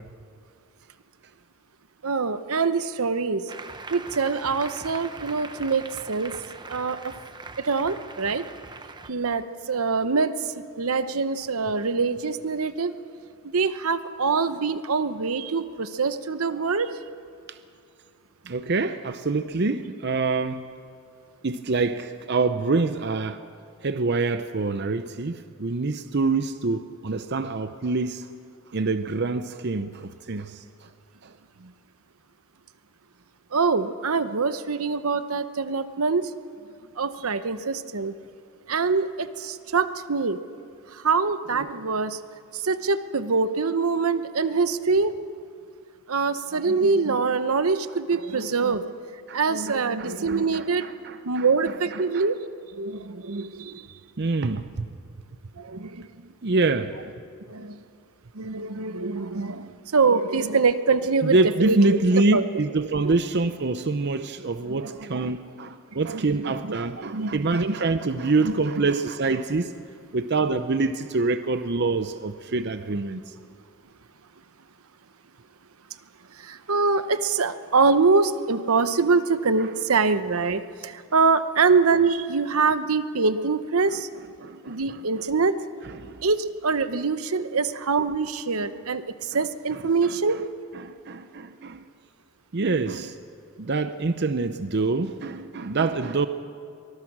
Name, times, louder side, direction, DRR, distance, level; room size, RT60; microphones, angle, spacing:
voice 1, 2.0-3.5 3.9-6.3 6.7-7.1 7.6-8.4 9.1-12.9 13.5-17.0 31.6-31.7 33.5-36.3 37.0-38.1 38.7-40.4 40.9-42.2 42.5-45.2 46.1-49.0 49.3-50.9 51.2-52.4 52.7-54.0 55.6-56.1 57.5-57.8 58.3-62.4 63.0-63.1 64.7-65.3 65.9-67.6 68.4-68.5 76.3-84.1 84.7-85.6 86.2-90.4, right 4 dB, 75° right, 12 dB, 0.9 m, -24 dB
Applause, 3.5-9.1, right 3 dB, 20° right, 0.8 m, -41 dB
voice 2, 18.4-20.6 21.4-23.4 23.8-28.3 28.7-30.6 31.2-31.3 49.3-49.4 49.7-51.5 52.1-52.3 54.2-54.9 56.4-56.9 61.2-69.7 70.1-73.3 84.4-85.0 86.0-86.2 90.0-90.1 90.7-91.8 92.5-93.2 93.6-96.3, right 3 dB, 50° right, 10 dB, 0.6 m, -25 dB
24.0 x 19.5 x 6.1 m, 2.4 s
head